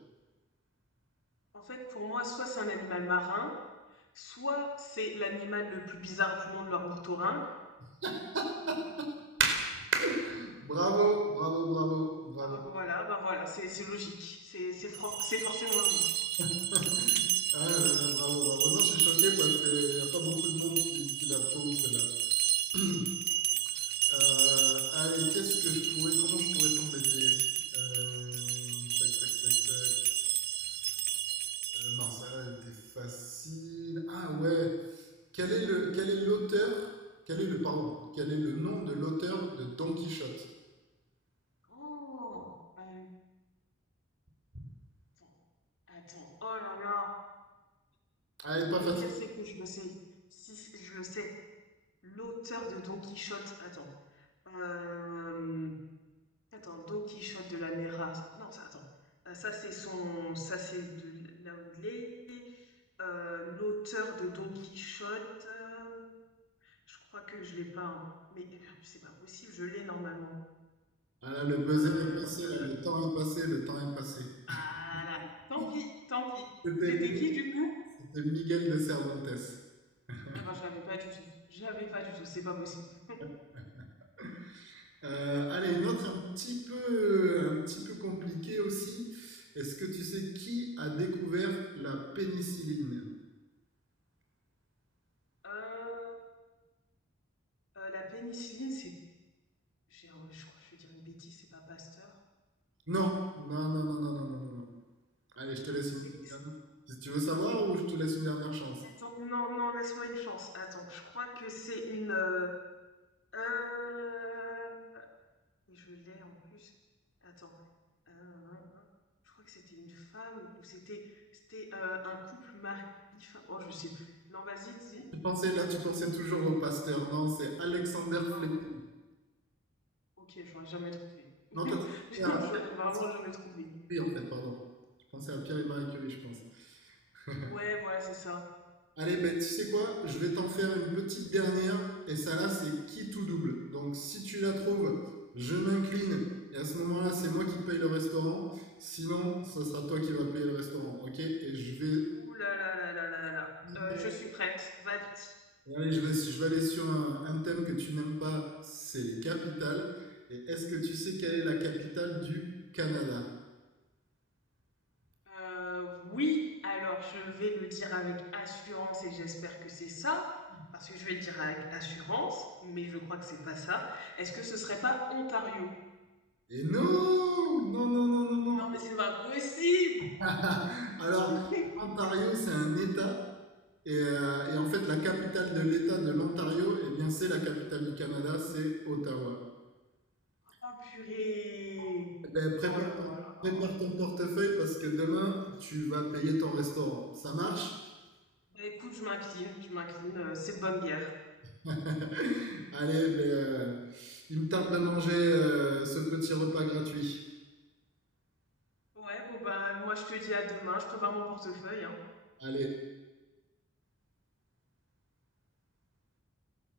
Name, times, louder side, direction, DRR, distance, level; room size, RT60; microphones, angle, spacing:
voice 1, 1.5-3.5 4.2-7.6 12.4-16.3 41.7-43.1 45.2-45.3 45.9-47.1 48.8-49.9 50.3-51.3 52.0-53.9 54.5-55.8 56.5-58.9 59.2-62.5 63.0-66.1 66.9-68.1 68.3-70.3 71.7-72.7 74.5-75.2 75.5-76.5 76.9-77.7 80.3-83.3 95.4-96.2 97.8-98.9 99.9-102.1 106.0-106.4 108.8-112.6 113.3-115.1 115.7-116.7 117.2-117.6 118.1-118.8 119.4-121.1 121.5-122.8 123.1-125.1 128.3-128.6 130.2-133.7 137.4-138.4 152.1-153.5 153.7-155.3 165.3-170.3 170.7-175.7 178.4-180.1 181.3-181.6 190.6-192.1 192.6-193.6 198.5-201.1 209.0-212.0, left 2 dB, 80° left, 2 dB, 4.2 m, -38 dB
voice 2, 8.0-9.1 9.4-12.6 16.4-22.1 22.7-23.1 23.7-30.1 31.7-35.1 35.3-36.9 37.3-40.4 48.4-48.9 71.2-74.6 74.9-75.0 75.5-75.7 76.6-77.2 78.1-79.5 80.1-80.4 83.7-83.8 84.2-93.1 102.9-104.7 105.4-106.5 106.9-108.8 125.2-128.8 131.5-131.8 132.2-132.6 133.9-134.5 135.1-137.6 139.0-145.0 145.3-146.3 146.5-152.1 153.6-154.1 155.7-162.5 162.7-163.3 176.5-178.7 180.2-181.5 181.8-183.2 183.8-189.4 191.8-191.9 192.3-193.1 193.4-197.8 201.6-207.2 212.4-212.7, right 1 dB, 75° right, 4 dB, 4.8 m, -33 dB
sound 1, 14.9-32.4, right 14 dB, 55° right, 0.7 m, -30 dB
30.0 x 14.5 x 7.8 m, 1.1 s
head